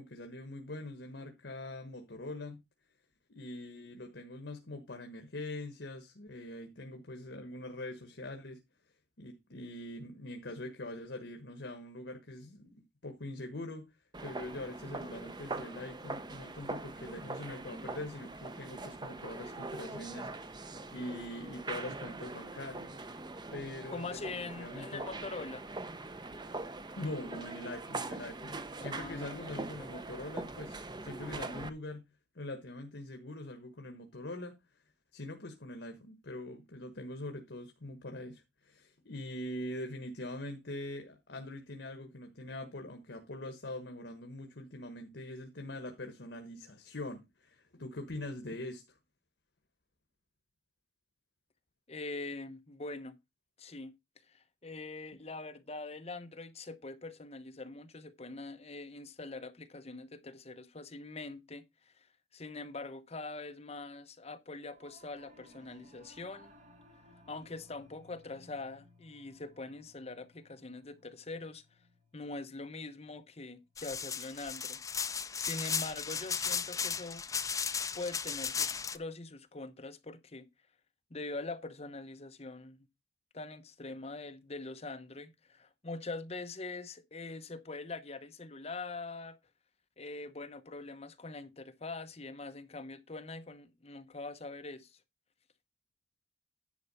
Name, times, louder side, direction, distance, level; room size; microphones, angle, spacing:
voice 1, 0.0-2.6 3.3-8.6 9.2-12.7 13.0-14.0 14.2-20.5 20.9-22.9 23.5-25.1 27.0-32.1 32.3-34.6 35.1-48.8, left 1 dB, 80° left, 1.4 m, -43 dB
sound 1, 14.1-31.7, right 2 dB, 25° right, 0.7 m, -42 dB
voice 2, 23.9-25.6 28.8-29.5 51.9-53.2 53.6-54.0 54.3-62.1 62.3-66.5 67.1-71.6 72.1-77.2 77.9-80.5 81.1-82.9 83.3-89.4 90.0-95.0, left 3 dB, 35° left, 1.0 m, -43 dB
Singing / Musical instrument, 64.6-74.2, equal, 45° right, 1.5 m, -62 dB
sound 2, 73.8-79.0, left 6 dB, 20° left, 0.4 m, -35 dB
10.5 x 4.5 x 5.5 m
head